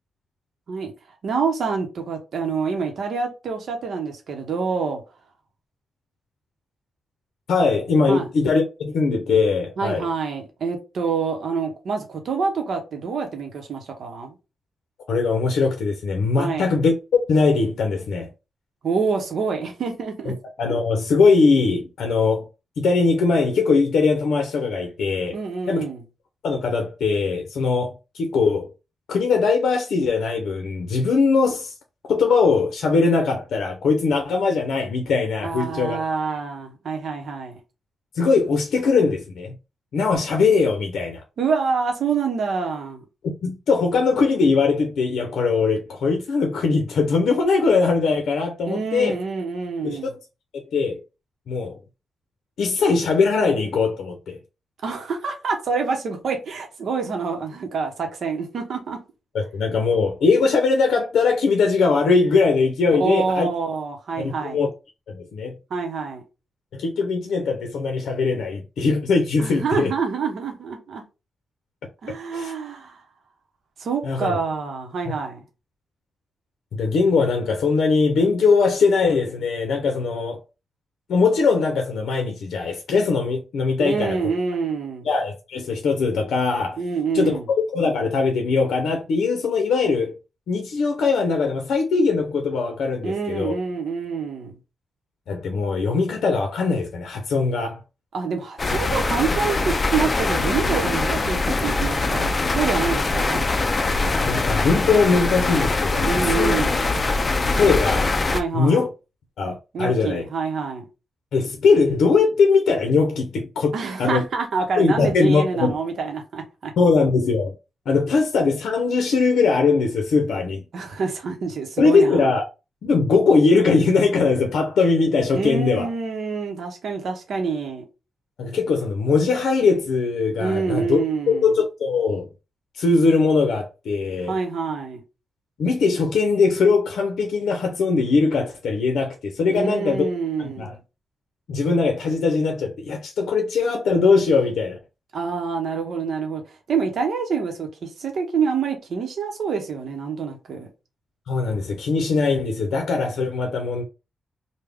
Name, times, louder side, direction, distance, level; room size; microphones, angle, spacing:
voice 1, 1.2-5.0 8.1-8.3 9.8-14.4 16.4-16.7 18.8-20.3 25.3-26.0 35.4-37.6 41.4-43.0 48.7-50.1 54.8-59.0 63.0-64.6 65.7-66.2 69.4-71.0 72.0-73.0 73.8-75.4 83.8-85.1 86.8-87.5 93.0-94.6 98.1-103.5 106.0-106.7 108.3-108.9 109.7-110.8 113.7-116.7 120.7-122.3 125.3-127.8 130.4-131.5 134.3-135.0 139.6-140.8 145.1-146.4 146.7-150.7, right 5 dB, 65° right, 0.7 m, -26 dB
voice 2, 7.5-10.1 15.1-18.3 20.3-20.4 20.6-22.5 22.8-25.4 25.7-25.8 26.4-28.7 29.1-31.7 32.1-36.0 38.1-39.5 39.9-41.2 43.4-49.2 49.8-50.1 50.5-51.0 51.5-51.8 52.6-54.4 59.3-63.5 64.2-64.7 65.1-65.5 66.7-69.9 72.3-72.5 74.0-74.4 76.7-80.4 81.1-84.2 85.0-86.8 87.1-87.4 87.7-90.1 90.5-93.5 95.3-97.8 104.2-106.5 107.5-108.1 108.5-108.9 109.4-110.2 111.3-113.7 114.0-114.2 114.8-115.7 116.8-117.5 117.9-120.6 121.8-122.4 122.8-125.9 128.4-131.0 131.3-132.3 132.7-134.3 135.6-140.1 140.4-140.7 141.5-144.8 151.3-153.8, left 4 dB, 85° left, 0.5 m, -20 dB
sound 1, 98.6-108.4, left 3 dB, 30° left, 0.4 m, -22 dB
3.3 x 2.1 x 3.5 m
wide cardioid pair, 125°, 0 cm